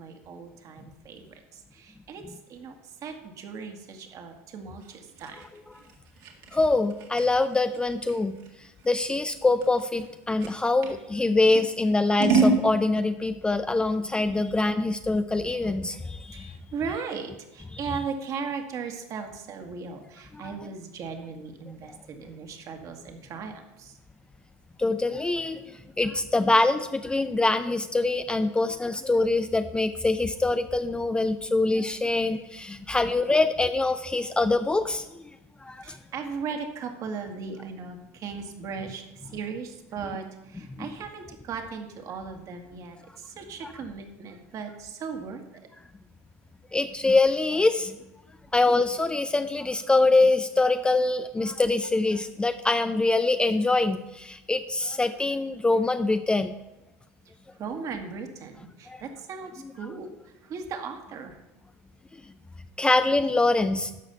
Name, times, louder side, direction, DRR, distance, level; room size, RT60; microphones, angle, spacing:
voice 1, 0.0-2.2 2.5-2.7 3.0-5.4 16.3-24.0 35.8-39.0 39.3-45.4 57.6-60.2 60.4-61.4, right 5 dB, 45° right, 5 dB, 1.9 m, -37 dB
Scissors, 4.8-11.0 11.5-12.7, right 4 dB, 60° right, 2.0 m, -28 dB
voice 2, 6.5-8.4 8.9-16.5 24.8-25.6 26.0-35.0 35.6-36.0 46.7-48.0 48.5-56.5 58.9-59.0 62.8-63.9, left 2 dB, 10° left, 9 dB, 0.5 m, -24 dB
12.5 x 5.0 x 6.9 m, 0.97 s
hypercardioid pair, 95°, 8 cm